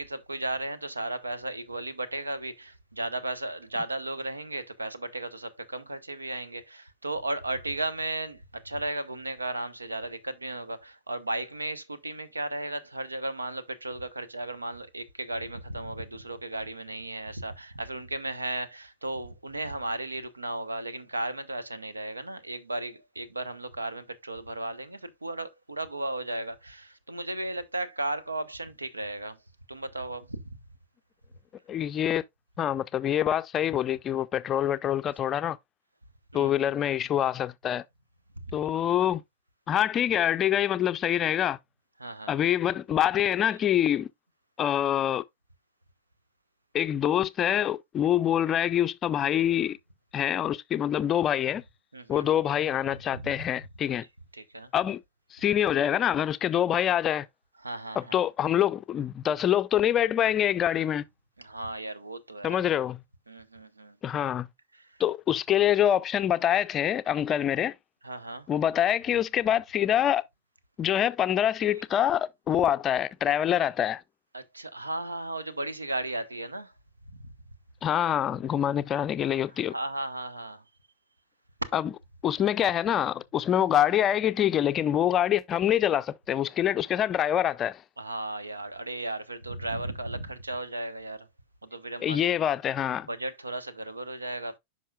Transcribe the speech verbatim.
सब कोई जा रहे हैं तो सारा पैसा इक्वली बटेगा भी, ज़्यादा पैसा ज़्यादा लोग रहेंगे तो पैसा बटेगा तो सब पे कम खर्चे भी आएंगे। तो और अर्टिगा में अच्छा रहेगा घूमने का, आराम से, ज़्यादा दिक्कत भी नहीं होगा। और बाइक में स्कूटी में क्या रहेगा, हर जगह मान लो पेट्रोल का खर्चा अगर मान लो एक के गाड़ी में ख़त्म हो गए, दूसरों के गाड़ी में नहीं है ऐसा, या फिर उनके में है तो उन्हें हमारे लिए रुकना होगा। लेकिन कार में तो ऐसा नहीं रहेगा ना, एक बार एक बार हम लोग कार में पेट्रोल भरवा लेंगे फिर पूरा पूरा गोवा हो जाएगा। तो मुझे भी ये लगता है कार का ऑप्शन ठीक रहेगा। तुम बताओ अब। ये हाँ, मतलब ये बात सही बोली कि वो पेट्रोल वेट्रोल का थोड़ा ना टू व्हीलर में इशू आ सकता है। तो हाँ ठीक है, अर्टिगा ही मतलब सही रहेगा। हाँ हाँ। अभी बत, बात ये है ना कि अ, एक दोस्त है, वो बोल रहा है कि उसका भाई है और उसके मतलब दो भाई है, हम्म वो दो भाई आना चाहते हैं, ठीक है। ठीक है। अब सीन ये हो जाएगा ना, अगर उसके दो भाई आ जाए, हाँ हाँ अब तो हाँ हम लोग दस लोग तो नहीं बैठ पाएंगे एक गाड़ी में, हाँ यार वो तो है। समझ रहे हो? हम्म हम्म हम्म। हाँ, तो उसके लिए जो ऑप्शन बताए थे अंकल मेरे, हाँ हाँ वो बताया कि उसके बाद सीधा जो है पंद्रह सीट का वो आता है, ट्रैवलर आता है। अच्छा, हाँ हाँ हाँ, वो जो बड़ी सी गाड़ी आती है ना। हाँ, घुमाने फिराने के लिए होती है। हाँ हाँ हाँ हाँ। अब उसमें क्या है ना, उसमें वो गाड़ी आएगी ठीक है, लेकिन वो गाड़ी हम नहीं चला सकते, उसके लिए उसके साथ ड्राइवर आता है। हाँ यार, अरे यार फिर तो ड्राइवर का अलग खर्चा हो जाएगा यार, मतलब फिर हमारा ये बात है, हाँ। बजट थोड़ा सा गड़बड़ हो जाएगा।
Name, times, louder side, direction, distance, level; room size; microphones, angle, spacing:
voice 1, 0.0-29.4 29.7-30.4 36.3-36.8 38.4-38.6 42.0-42.4 51.9-52.3 52.9-53.4 54.3-54.7 57.6-58.2 61.4-62.7 63.3-64.0 64.7-65.0 68.0-68.5 74.3-76.7 77.2-77.3 79.2-80.6 88.0-91.3 91.6-92.3 93.1-94.6, right 2 dB, 80° right, 0.8 m, -35 dB
voice 2, 31.7-32.2 32.6-35.6 36.3-37.8 38.5-39.2 39.7-41.6 42.3-44.1 44.6-45.2 46.7-49.8 50.1-51.6 52.1-54.0 54.7-55.0 55.3-57.3 58.0-61.0 62.4-63.0 64.0-64.5 65.0-67.7 68.5-70.2 70.8-74.0 77.8-79.7 81.7-81.9 82.2-87.8 92.0-93.1, left 10 dB, 30° left, 0.4 m, -25 dB
9.9 x 5.4 x 2.3 m
figure-of-eight pair, 90°, 0 cm